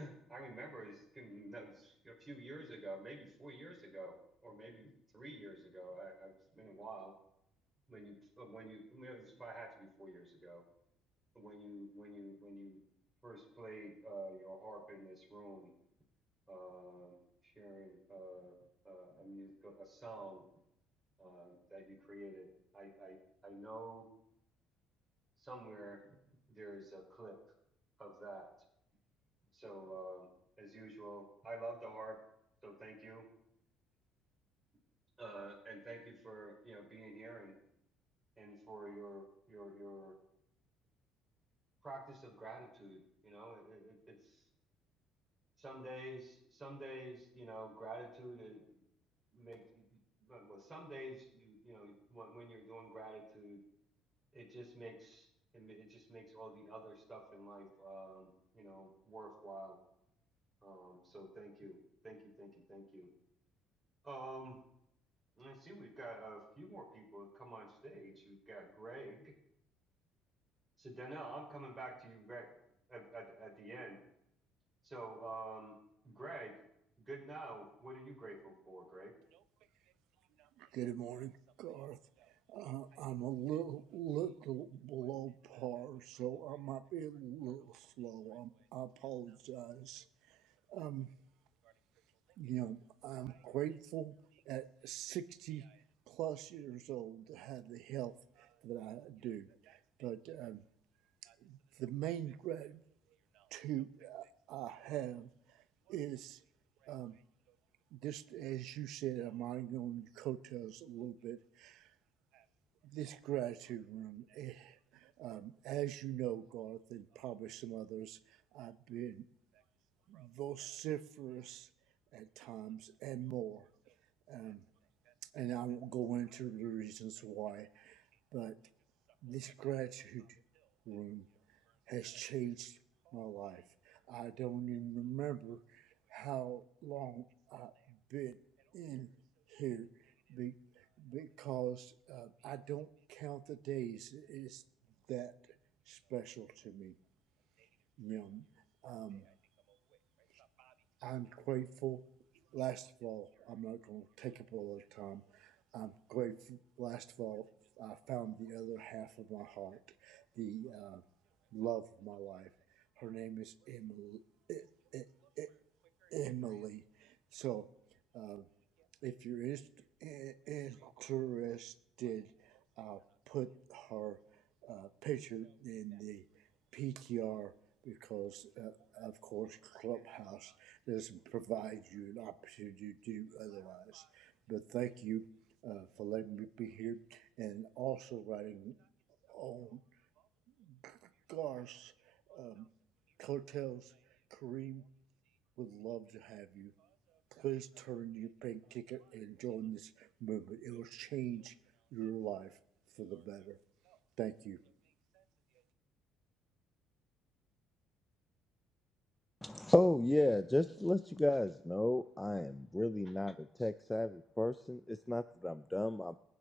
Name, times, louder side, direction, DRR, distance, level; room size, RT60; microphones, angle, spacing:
voice 1, 0.0-4.9 5.1-7.1 7.9-10.6 11.3-12.8 13.2-15.7 16.5-17.2 17.4-18.5 18.8-20.4 21.2-22.5 22.7-23.2 23.4-24.1 25.4-27.4 28.0-28.5 29.5-30.3 30.6-32.2 32.6-33.2 35.2-37.5 38.4-40.1 41.8-44.4 45.6-48.8 49.3-53.6 54.3-55.3 55.5-59.8 60.6-61.8 62.0-63.1 64.0-64.6 65.4-69.3 70.8-72.5 72.9-74.0 74.8-75.7 76.0-76.5 77.1-79.1, right 2 dB, 15° right, -3 dB, 4.1 m, -50 dB
voice 2, 80.4-90.4 90.7-91.1 92.4-100.6 101.2-102.8 103.3-106.4 106.8-107.2 107.9-111.9 112.3-112.4 112.8-119.3 120.1-121.7 122.1-123.9 124.3-124.6 125.1-128.0 128.3-128.6 129.2-130.4 130.9-131.3 131.9-132.8 133.1-138.4 138.7-139.1 139.5-144.6 145.1-145.3 145.9-147.0 148.0-148.5 148.8-149.3 150.3-150.7 151.0-152.0 152.5-157.5 157.8-161.0 161.5-162.5 163.0-164.2 164.5-164.7 164.9-165.1 165.4-165.5 166.0-167.7 168.1-168.5 169.0-169.7 170.0-174.2 174.6-176.4 176.7-177.5 177.8-185.2 185.6-188.8 189.3-189.8 190.6-192.7 193.2-193.9 194.3-194.8 195.6-196.7 197.3-201.6 201.9-202.6 202.9-203.6 203.9-204.6 205.1-205.2, right 12 dB, 75° right, 14 dB, 0.7 m, -43 dB
voice 3, 209.4-216.2, left 1 dB, 5° left, 12 dB, 0.4 m, -33 dB
22.0 x 9.3 x 3.8 m, 0.78 s
cardioid pair, 115°, 0 cm